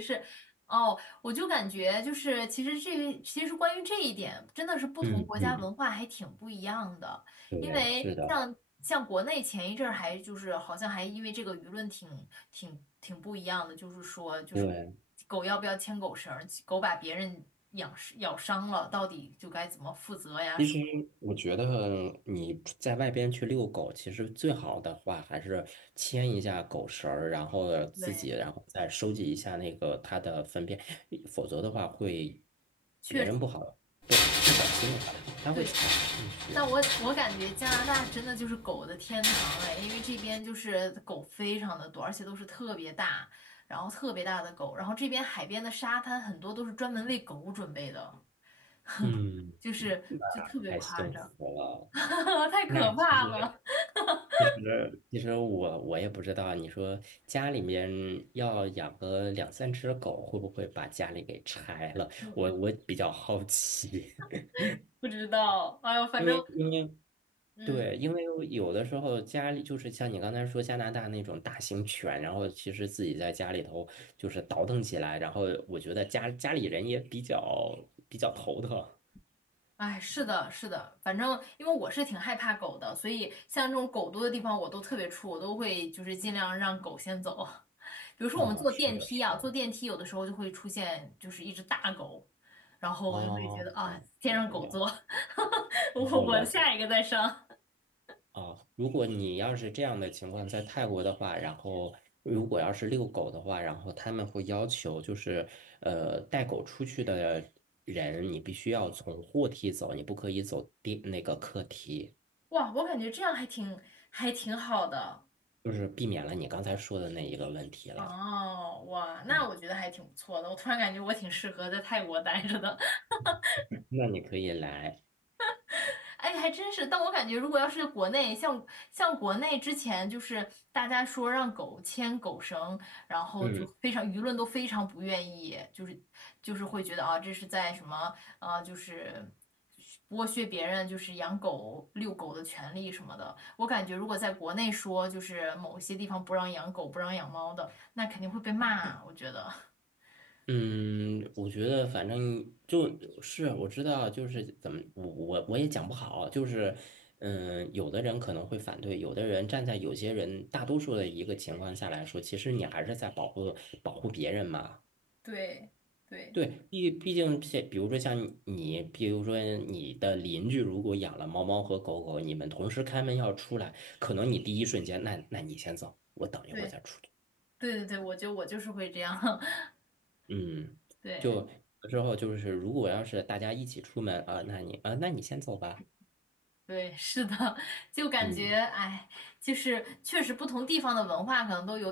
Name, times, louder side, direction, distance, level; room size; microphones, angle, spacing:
voice 1, 0.0-8.5 8.8-14.7 15.3-17.5 17.7-20.6 28.0-28.2 33.0-33.3 34.5-34.7 35.5-35.7 36.2-48.2 48.9-49.2 49.6-51.3 51.9-54.6 62.2-62.4 64.5-64.7 65.0-66.4 67.6-67.8 79.8-92.2 92.5-97.4 112.5-115.2 118.0-123.6 125.4-139.3 139.8-149.7 150.1-150.3 165.2-165.7 166.1-166.4 176.5-176.7 177.6-179.7 181.0-181.4 186.7-191.9, left 1 dB, 15° left, 0.9 m, -34 dB
voice 2, 5.0-5.6 7.5-8.3 14.5-15.0 20.6-32.4 33.1-33.7 34.1-36.6 49.0-49.5 49.8-51.9 52.7-52.9 53.2-53.3 54.4-64.8 66.2-67.0 67.7-77.9 78.1-78.9 88.4-88.6 89.0-89.1 89.3-89.4 93.1-94.0 94.3-94.7 96.0-96.5 98.3-102.0 102.3-107.5 107.9-112.1 115.6-118.2 119.3-119.4 123.9-125.0 133.4-133.7 150.5-164.8 166.3-177.0 180.3-180.7 181.2-185.8 188.2-188.5, right 3 dB, 45° right, 0.4 m, -34 dB
sound 1, 34.1-38.6 39.1-40.4, left 2 dB, 30° left, 1.2 m, -31 dB
3.2 x 2.0 x 2.3 m
head